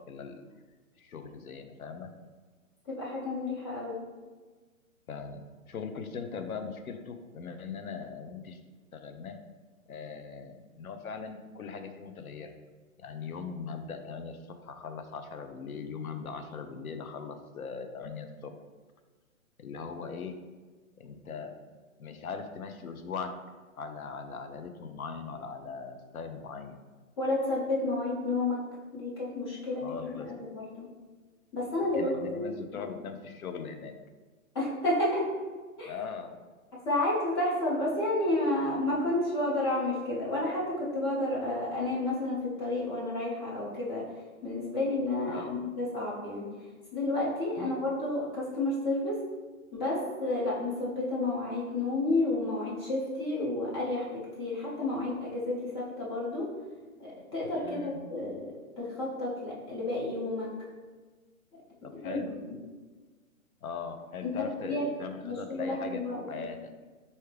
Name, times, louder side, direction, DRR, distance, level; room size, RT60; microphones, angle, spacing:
voice 1, 0.1-0.4 1.0-2.1 5.1-8.6 8.9-9.4 9.9-12.5 13.0-18.5 19.6-20.4 21.0-21.5 22.0-23.3 23.8-26.8 29.8-30.3 31.9-33.9 35.9-36.4 45.3-45.6 47.6-47.7 57.6-58.0 61.8-62.3 63.6-66.0 66.3-66.7, left 5 dB, 85° left, 7 dB, 0.7 m, -40 dB
voice 2, 2.8-4.0 27.2-28.6 28.9-30.9 31.5-32.9 34.5-35.3 35.8-35.9 36.8-44.1 44.4-46.5 46.9-49.2 49.7-56.5 57.0-58.5 58.8-60.5 62.0-62.6 64.2-64.9 65.2-66.3, left 2 dB, 20° left, -7 dB, 0.8 m, -31 dB
4.7 x 2.8 x 3.2 m, 1.4 s
hypercardioid pair, 150°, 42 cm